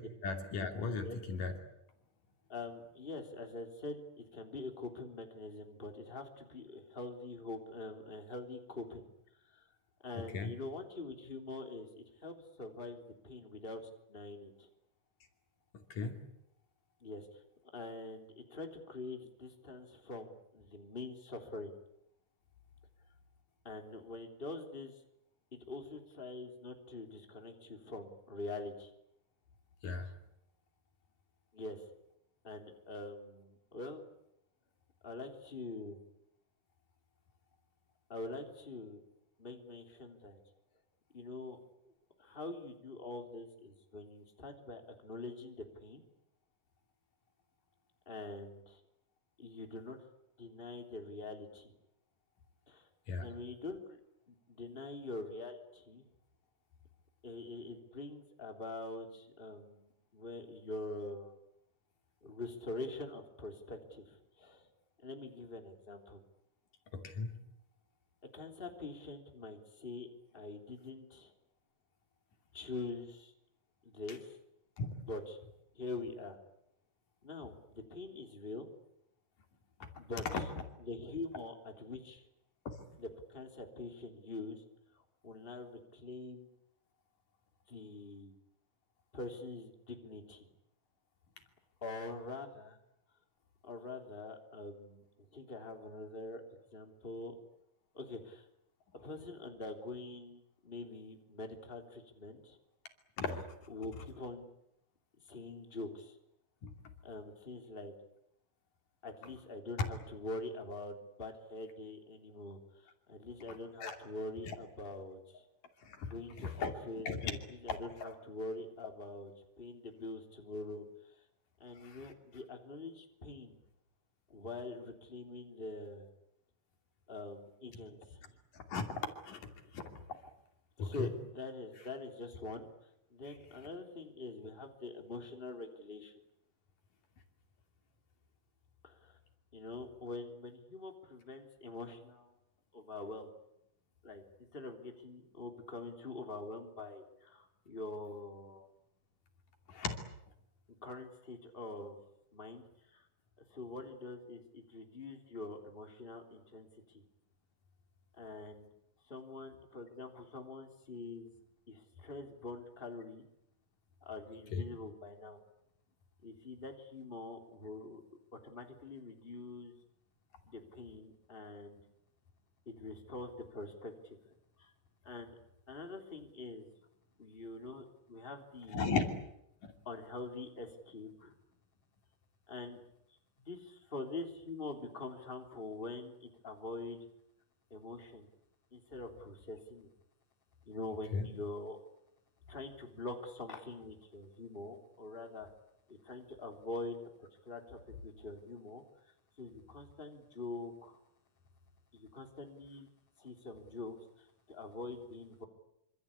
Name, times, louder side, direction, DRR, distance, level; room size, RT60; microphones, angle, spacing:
voice 1, 0.2-1.6 10.3-10.5 15.9-16.2 29.8-30.1 53.1-53.3 66.9-67.4 74.8-74.9 79.8-79.9 80.3-80.4 82.7-82.8 103.2-103.5 106.6-106.7 109.8-109.9 113.8-114.0 115.8-116.7 117.1-117.4 121.8-122.0 128.5-128.9 129.2-129.4 129.7-129.8 130.1-130.2 130.8-131.1 149.7-150.0 164.5-164.6 178.7-179.1 179.6-179.7 191.1-191.3, left 4 dB, 75° left, 5 dB, 4.4 m, -36 dB
voice 2, 2.5-9.1 9.4-9.7 10.0-13.8 14.1-14.7 17.0-17.3 17.7-21.7 23.6-25.0 25.5-28.9 31.5-31.8 32.4-34.0 35.0-36.0 38.1-39.0 39.4-40.4 41.1-41.6 42.2-46.0 48.1-48.8 49.4-50.1 50.4-51.7 52.7-52.9 53.2-54.0 54.3-56.1 57.2-61.3 62.2-64.7 65.0-66.2 68.3-70.1 70.3-71.3 72.5-73.3 73.8-74.4 75.0-75.4 75.7-76.4 77.2-78.7 80.0-80.5 80.8-82.3 83.0-84.6 84.9-86.5 87.7-88.3 89.1-90.5 91.8-92.8 93.6-96.4 96.7-97.3 97.9-98.4 99.0-102.6 103.7-104.5 105.3-106.2 107.0-107.9 109.0-115.4 116.0-119.3 119.6-121.2 121.6-123.6 124.3-126.1 127.1-128.3 130.8-132.7 133.1-136.1 138.8-139.2 139.5-142.3 142.7-143.3 144.0-144.2 144.5-148.7 150.8-152.0 152.3-153.1 153.5-157.0 158.2-158.7 159.1-161.3 161.7-163.2 164.0-165.4 166.2-168.0 168.3-169.7 170.4-171.8 172.7-174.7 175.0-175.3 175.7-176.7 177.2-178.9 179.8-181.3 182.5-182.8 183.4-187.0 187.7-188.3 188.7-189.9 190.6-191.8 192.5-195.5 195.9-197.0 197.4-198.8 199.4-201.0 201.9-202.9 203.2-205.4, left 3 dB, 15° left, 4 dB, 3.2 m, -45 dB
26.5 x 25.5 x 8.7 m, 0.79 s
omnidirectional pair, 3.8 m